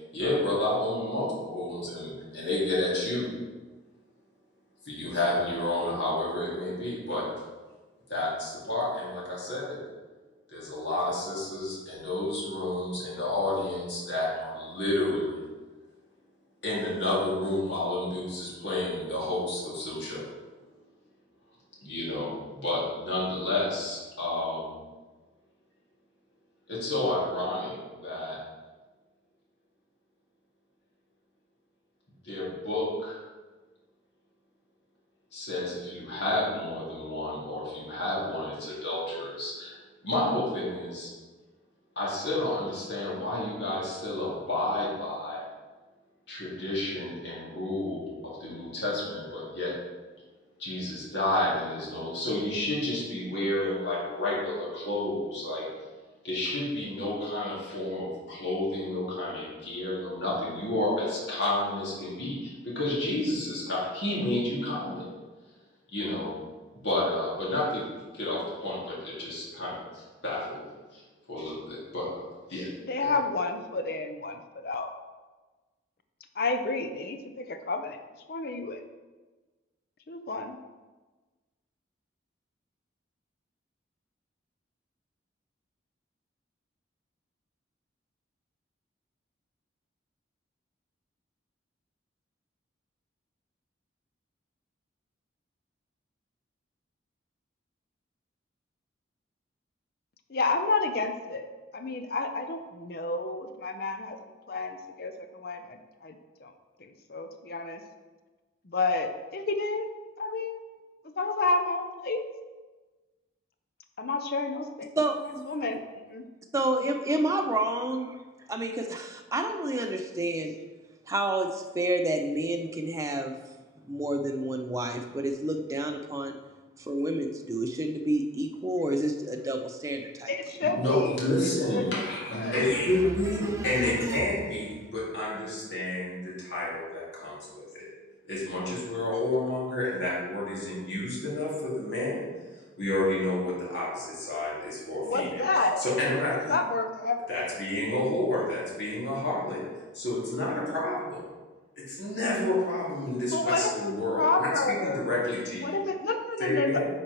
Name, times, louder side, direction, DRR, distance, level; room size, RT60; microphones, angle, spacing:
voice 1, 0.1-3.3 4.9-7.3 8.1-9.8 10.5-15.4 16.6-20.2 21.8-24.8 26.7-28.4 32.2-33.2 35.3-39.8 40.0-41.1 42.0-45.4 46.3-49.7 50.6-55.7 56.2-65.0 65.9-66.3 66.8-67.8 68.1-71.0 71.3-72.2 72.5-72.7 73.0-73.1 130.6-137.9 138.3-142.3 142.8-145.5 145.8-146.6 147.3-149.6 149.9-151.2 151.8-155.8 156.4-156.8, left 1 dB, 75° left, -6 dB, 2.2 m, -30 dB
voice 2, 72.8-74.9 76.4-78.0 78.3-78.8 80.1-80.6 100.3-101.5 101.7-104.2 104.5-105.8 106.0-106.1 106.4-106.5 106.8-107.8 108.7-109.9 110.2-110.6 111.2-112.3 114.0-114.9 115.5-115.8 116.1-116.3 130.3-131.2 131.4-131.9 132.3-132.6 145.0-145.8 146.3-147.2 153.2-155.2 155.6-156.8, left 3 dB, 50° left, 7 dB, 0.5 m, -30 dB
voice 3, 115.0-115.6 116.5-118.2 118.5-120.6 121.1-123.4 123.9-126.4 126.9-130.3 132.6-134.3, right 1 dB, 15° right, 5 dB, 0.4 m, -30 dB
9.9 x 4.3 x 3.0 m, 1.3 s
head